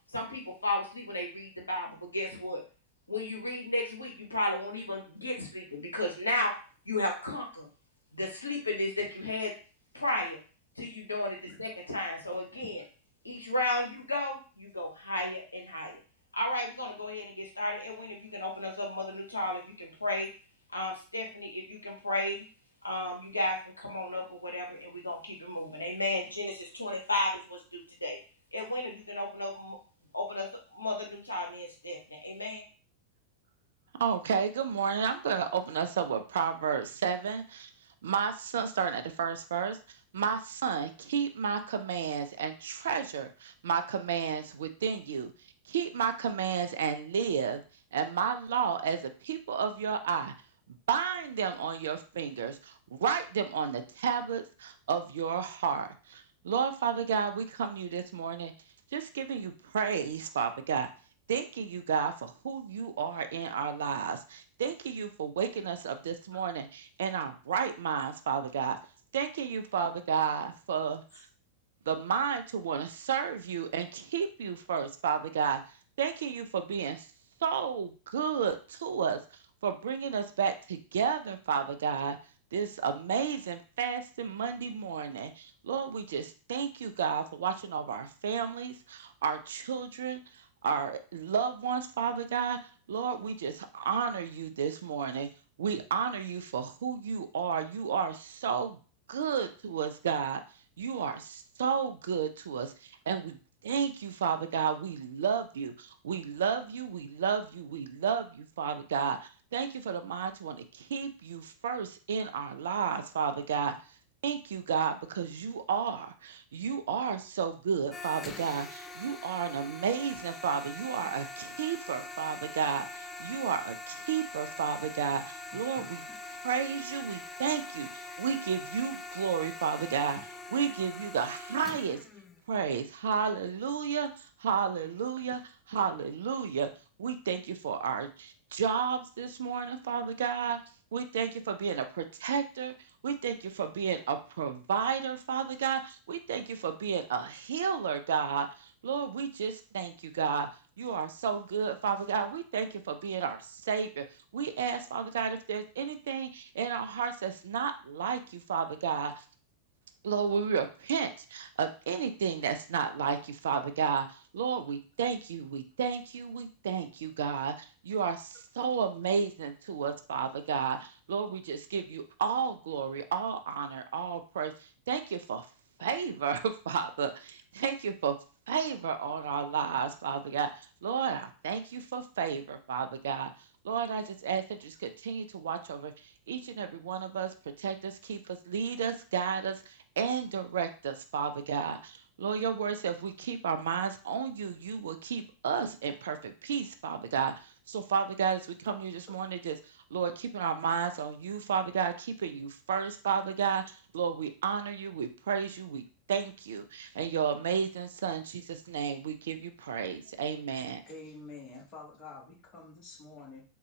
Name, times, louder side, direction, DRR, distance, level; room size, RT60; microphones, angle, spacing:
voice 1, 0.1-2.6 3.1-6.6 6.8-7.7 8.1-9.5 9.9-10.4 10.8-12.8 13.2-16.0 16.3-20.3 20.7-22.4 22.8-28.2 28.5-29.8 30.1-32.6, left 1 dB, 80° left, 1 dB, 0.8 m, -34 dB
voice 2, 34.0-37.7 38.0-45.3 45.7-47.6 47.9-50.3 50.9-58.5 58.9-60.9 61.3-68.8 69.1-71.3 71.9-75.6 76.0-77.1 77.4-79.2 79.6-82.2 82.5-92.6 92.9-95.3 95.6-98.8 99.1-100.4 100.8-103.4 103.6-113.7 114.2-126.1 126.4-127.9 128.2-130.2 130.5-132.0 132.5-135.4 135.7-136.7 137.0-140.6 140.9-142.7 143.0-150.5 150.8-154.0 154.3-159.2 160.0-175.5 175.8-178.2 178.5-183.3 183.6-205.8 206.1-210.8, right 7 dB, 60° right, 9 dB, 0.4 m, -32 dB
sound 1, 117.9-132.4, left 2 dB, 15° left, 0.3 m, -44 dB
voice 3, 210.8-213.4, left 3 dB, 35° left, -3 dB, 1.4 m, -47 dB
3.8 x 2.2 x 3.1 m, 0.37 s
figure-of-eight pair, 90°, 0 cm